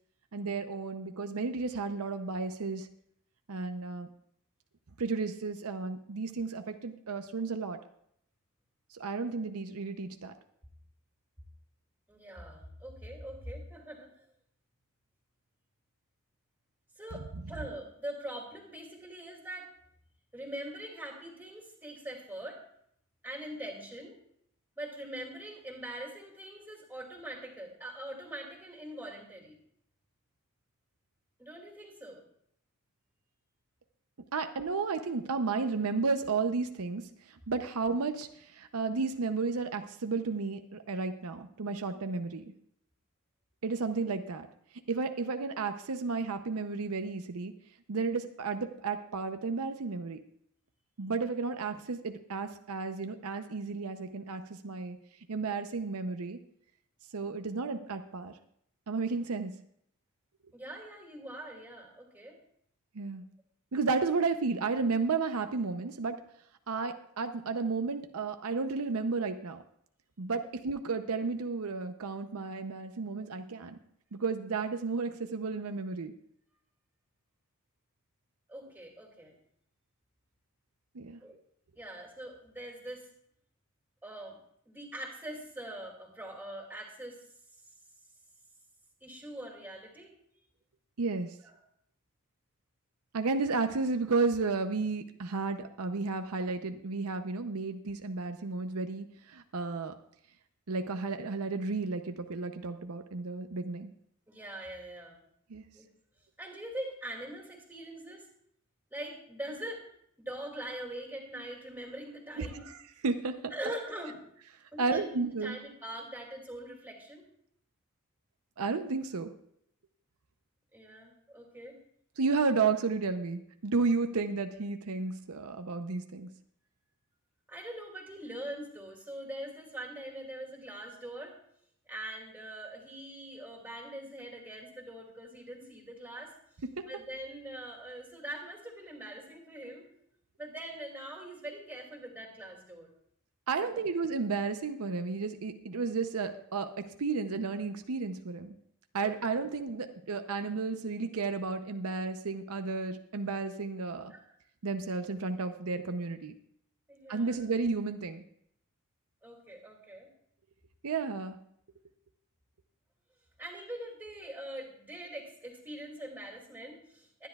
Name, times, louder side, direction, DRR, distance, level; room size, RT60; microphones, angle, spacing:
voice 1, 0.3-2.9 3.5-4.1 5.0-7.8 8.9-10.3 34.3-42.5 43.6-44.5 44.9-47.5 47.9-50.2 51.0-55.0 55.3-56.4 57.1-58.3 58.9-59.6 62.9-63.3 63.7-66.2 66.7-69.6 70.2-73.8 74.1-76.1 80.9-81.2 91.0-91.3 93.1-99.9 100.7-103.9 105.5-105.6 112.4-112.5 113.0-113.5 114.8-115.6 118.6-119.3 122.2-126.3 136.6-136.9 143.5-148.5 148.9-154.1 154.6-156.3 157.1-158.2 160.8-161.4, right 4 dB, 75° right, 7 dB, 0.7 m, -32 dB
voice 2, 12.1-14.1 17.0-19.7 20.3-22.6 23.2-24.2 24.8-29.6 31.4-32.3 60.5-62.4 78.5-79.3 81.2-81.4 81.8-83.1 84.0-84.4 84.7-87.2 89.0-90.1 91.4-91.5 104.3-105.2 105.7-105.9 106.4-108.3 108.9-109.8 110.2-112.6 113.5-114.2 114.7-117.2 120.7-121.8 127.5-131.4 131.9-136.3 136.8-139.9 140.4-142.9 143.6-143.9 149.0-149.1 154.1-154.2 156.9-157.5 159.2-160.1 163.4-167.3, right 1 dB, 10° right, 0 dB, 2.4 m, -43 dB
22.0 x 10.0 x 2.4 m, 0.69 s
head